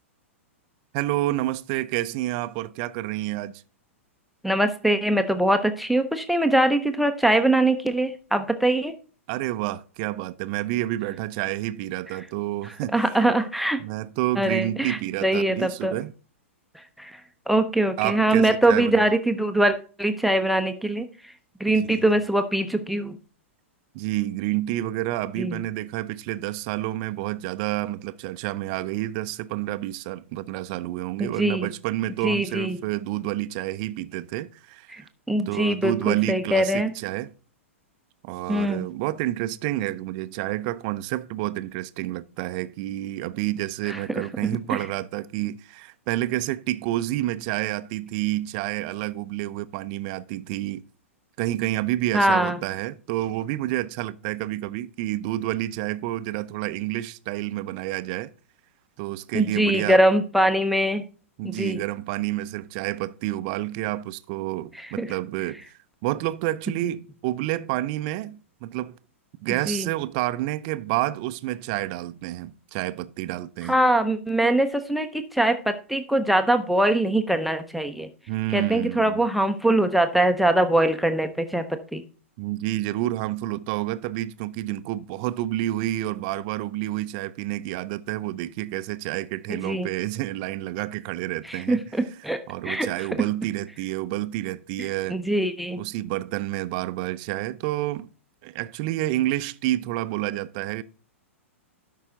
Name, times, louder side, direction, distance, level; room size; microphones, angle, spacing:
voice 1, 0.9-3.6 9.3-12.9 13.8-16.1 18.0-19.1 21.7-22.1 23.9-35.1 35.5-37.3 38.2-50.8 51.4-58.3 59.0-60.0 61.4-65.7 66.0-69.0 69.4-73.7 78.3-79.2 82.4-91.8 92.5-95.2 95.8-98.1 98.4-100.8, right 15 dB, 40° right, 0.5 m, -29 dB
voice 2, 4.4-8.9 12.9-13.8 14.4-16.0 17.0-17.2 17.5-21.1 21.6-23.2 25.4-25.6 31.2-31.7 32.2-32.8 34.9-35.0 35.3-36.9 38.5-38.9 43.9-44.3 44.7-44.8 52.1-52.6 59.3-61.0 61.4-61.8 64.8-65.1 69.7-69.9 73.7-78.1 78.5-81.7 81.9-82.0 89.6-89.9 91.5-92.4 92.6-93.1 95.1-95.8, right 1 dB, ahead, 0.7 m, -22 dB
12.5 x 5.6 x 3.8 m
figure-of-eight pair, 105°, 7 cm